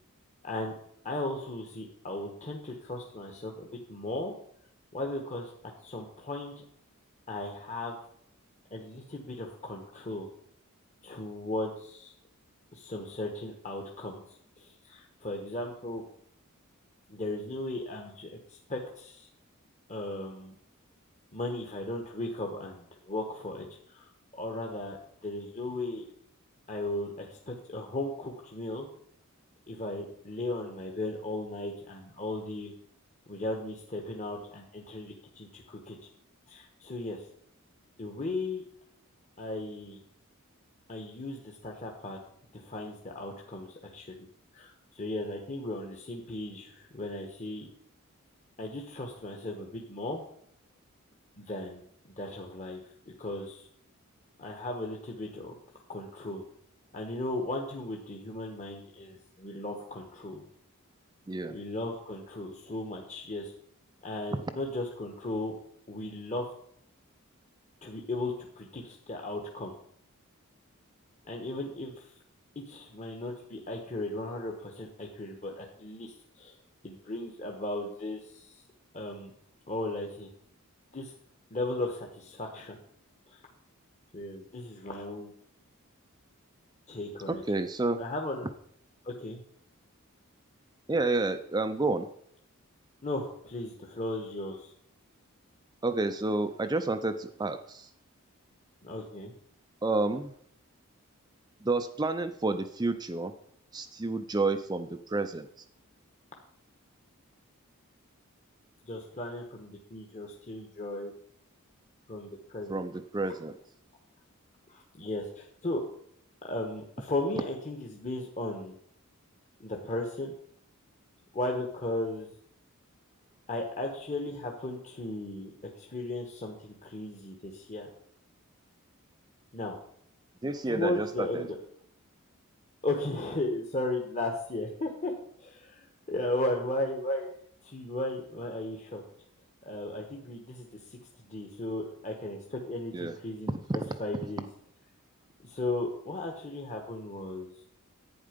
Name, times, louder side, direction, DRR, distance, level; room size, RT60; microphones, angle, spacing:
voice 1, 0.4-0.7 1.0-4.3 4.9-5.5 5.8-6.6 7.3-8.0 8.7-10.3 11.0-12.1 12.7-14.2 14.6-16.0 17.1-19.3 19.9-20.6 21.3-26.0 26.7-28.9 29.7-32.7 33.3-36.0 36.5-37.2 38.0-38.6 39.4-40.0 40.9-42.2 42.5-44.3 44.5-47.7 48.6-50.2 51.4-51.8 52.2-53.7 54.4-55.6 55.9-56.4 56.9-60.4 61.5-63.5 64.0-65.5 65.9-66.5 67.8-69.7 71.3-72.1 72.5-76.6 76.8-78.6 78.9-79.3 79.7-80.3 80.9-81.1 81.5-82.8 83.3-83.4 84.1-85.3 86.9-87.4 88.0-88.5 89.0-89.4 93.0-94.7 98.8-99.3 108.8-111.1 112.1-112.8 114.7-115.8 116.4-118.7 119.6-120.3 121.3-122.3 123.5-127.9 129.5-129.8 130.7-131.6 132.8-135.1 135.4-137.3 137.6-139.0 139.6-144.5 145.4-147.5, left 2 dB, 35° left, 1 dB, 1.3 m, -36 dB
voice 2, 87.3-88.0 90.9-92.1 95.8-97.9 99.8-100.3 101.6-103.3 103.7-105.5 112.7-113.6 130.4-131.5 142.9-143.2 143.7-144.3, right 2 dB, 20° right, 8 dB, 0.5 m, -30 dB
11.0 x 8.8 x 5.2 m, 0.67 s
head